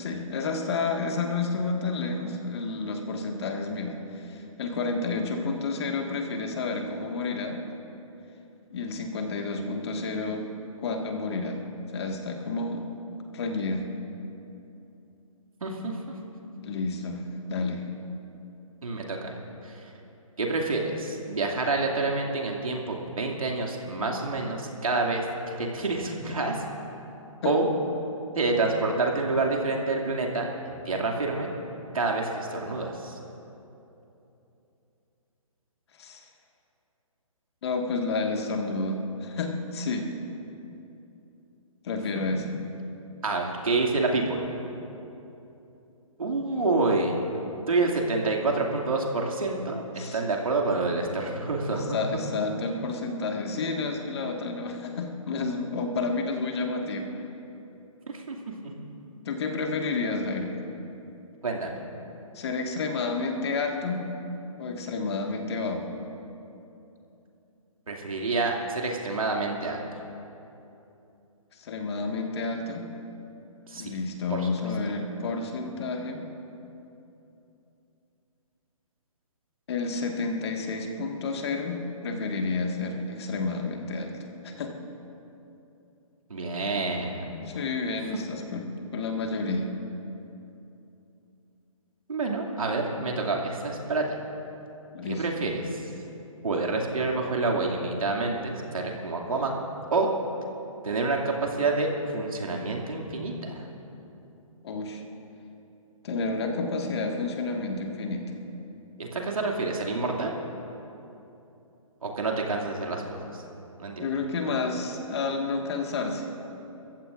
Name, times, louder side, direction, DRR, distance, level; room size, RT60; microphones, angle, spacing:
voice 1, 0.0-7.6 8.7-10.5 10.8-11.6 11.9-12.8 13.3-13.9 16.6-17.9 27.4-27.5 36.0-36.2 37.6-40.1 41.8-42.5 49.9-50.2 51.7-57.1 59.2-60.6 62.3-64.1 64.6-65.9 71.6-72.8 73.7-76.2 79.7-84.2 84.4-84.7 87.4-89.7 94.9-95.2 104.6-105.0 106.0-108.2 114.0-116.3, left 3 dB, 50° left, 2 dB, 1.8 m, -30 dB
voice 2, 15.6-15.9 18.8-19.3 19.6-19.9 20.4-26.6 27.4-27.7 28.3-31.5 31.9-33.2 42.1-42.3 43.2-44.4 46.2-47.2 47.7-51.9 58.1-58.4 61.4-61.8 67.9-70.0 73.7-73.9 74.3-74.5 86.3-87.3 92.1-94.2 95.1-95.6 96.4-99.6 99.9-100.1 100.8-103.6 109.0-110.3 112.0-113.4 113.8-114.1, right 3 dB, 75° right, 0 dB, 2.5 m, -28 dB
29.5 x 15.0 x 2.6 m, 2.9 s
figure-of-eight pair, 140°, 18 cm